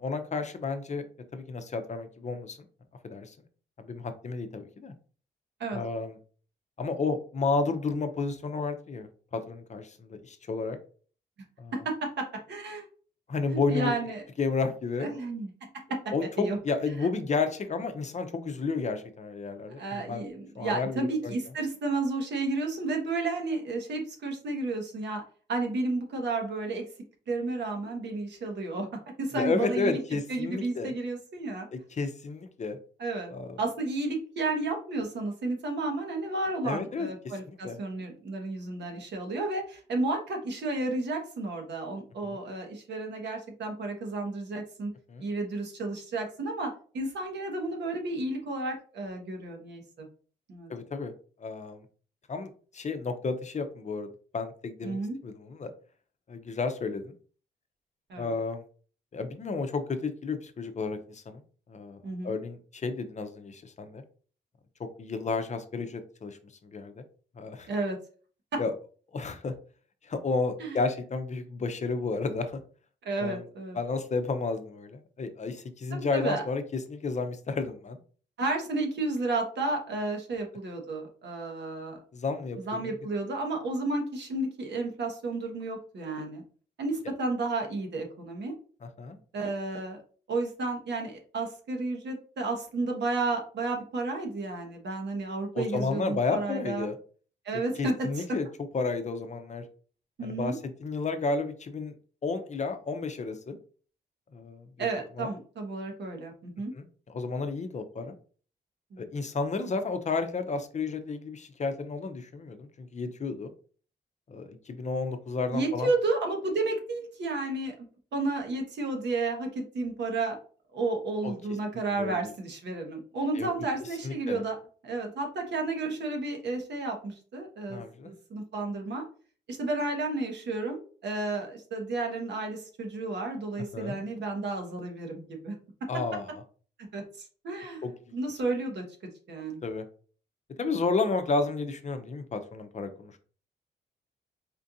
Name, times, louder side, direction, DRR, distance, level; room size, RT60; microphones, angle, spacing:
voice 1, 0.0-1.0 1.3-2.6 3.0-3.3 3.8-4.9 5.7-6.1 6.8-10.8 11.6-11.7 13.3-13.9 14.4-15.1 16.1-20.2 20.6-21.3 29.3-30.9 31.7-32.8 33.3-33.6 36.6-37.1 37.5-37.8 42.2-42.4 45.1-45.2 50.7-51.1 51.4-51.8 52.3-54.1 54.3-55.0 55.2-55.7 56.3-57.1 58.2-58.6 59.1-61.4 61.7-62.0 62.2-64.0 65.0-66.4 66.7-67.0 67.4-67.7 68.6-68.7 69.1-69.5 70.0-72.6 73.2-73.4 73.7-78.0 82.1-82.9 88.8-89.2 95.5-97.0 97.8-98.5 98.7-99.6 100.2-101.9 102.2-103.6 104.3-104.9 105.2-105.3 106.7-108.1 109.0-113.5 114.3-115.9 121.2-121.3 122.0-122.2 123.3-123.5 124.0-124.4 127.7-128.1 133.7-134.0 135.9-136.3 137.8-137.9 139.6-139.8 140.6-143.2, left 4 dB, 40° left, 8 dB, 0.6 m, -32 dB
voice 2, 11.7-12.8 13.5-14.2 15.0-15.8 16.4-16.6 19.8-25.2 25.5-26.8 27.3-30.0 30.3-31.7 33.0-33.3 33.6-44.9 45.2-50.1 50.5-50.7 54.8-55.2 58.1-58.3 62.0-62.3 67.7-68.0 70.6-70.8 73.0-73.8 75.9-76.4 78.4-82.0 82.6-86.4 86.8-88.5 89.3-90.0 90.3-96.9 97.4-98.2 100.2-100.6 104.8-106.7 108.9-109.0 115.5-120.4 120.7-124.6 124.8-129.0 129.5-135.5 136.9-137.8 138.1-138.8 139.3-139.6, right 2 dB, 70° right, 2 dB, 1.1 m, -32 dB
4.3 x 2.4 x 2.7 m, 0.41 s
cardioid pair, 80°, 18 cm